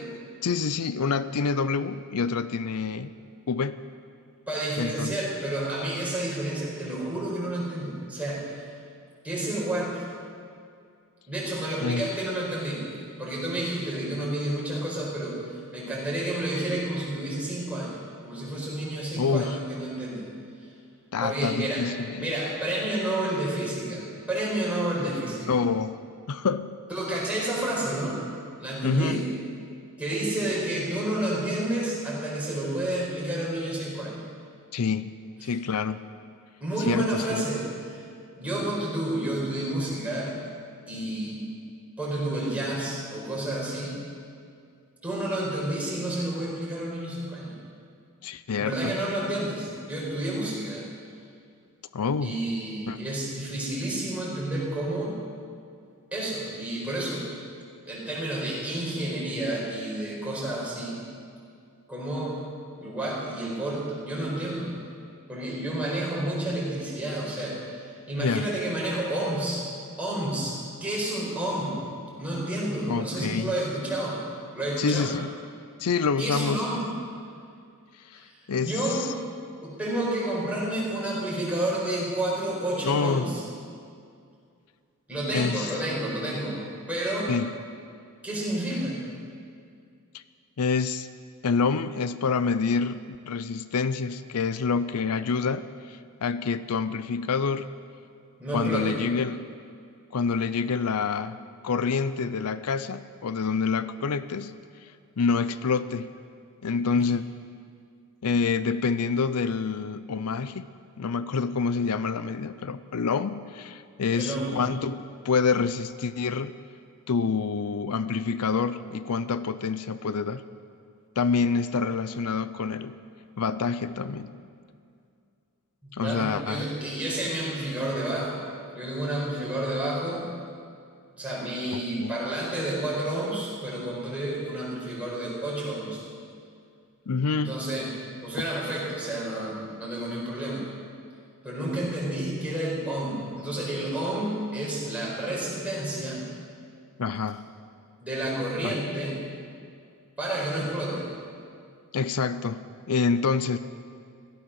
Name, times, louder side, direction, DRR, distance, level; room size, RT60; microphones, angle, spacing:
voice 1, 0.4-3.1 3.5-3.8 4.8-5.2 11.8-12.1 19.2-19.6 21.1-22.3 25.5-26.0 26.3-26.8 28.8-29.2 34.7-35.1 35.4-36.0 36.9-37.5 48.2-48.9 51.9-52.4 52.9-53.1 68.2-68.5 72.9-73.5 74.8-75.3 75.8-76.6 78.0-79.1 82.8-83.3 85.3-85.7 87.3-87.5 90.6-91.1 91.4-97.7 98.5-99.5 100.1-104.5 105.2-106.1 106.6-107.2 108.2-110.7 111.0-116.5 117.1-120.4 121.2-123.0 123.4-124.3 125.9-126.7 131.7-132.1 137.1-137.6 147.0-147.5 148.6-148.8 151.9-153.6, left 5 dB, 85° left, 14 dB, 0.5 m, -27 dB
voice 2, 4.5-8.6 9.2-10.0 11.3-12.8 13.2-15.3 15.7-20.2 21.2-21.8 22.2-25.5 26.9-28.2 28.6-29.2 30.0-34.2 35.4-35.5 36.6-37.6 37.9-38.0 38.3-40.3 40.9-41.4 42.0-43.9 45.0-47.5 48.5-50.8 52.2-55.1 56.1-57.3 57.9-61.0 61.9-62.4 62.8-64.7 65.3-69.6 70.0-71.8 72.2-74.2 74.5-75.1 76.2-76.8 78.1-79.0 79.6-83.4 85.1-87.3 88.2-89.0 98.4-99.0 114.1-114.6 125.8-128.4 128.7-130.2 131.2-136.0 137.3-137.9 138.2-140.6 141.4-146.2 148.0-149.2 150.2-151.1, right 1 dB, 5° right, -6 dB, 5.0 m, -30 dB
16.5 x 13.5 x 6.4 m, 2.3 s
head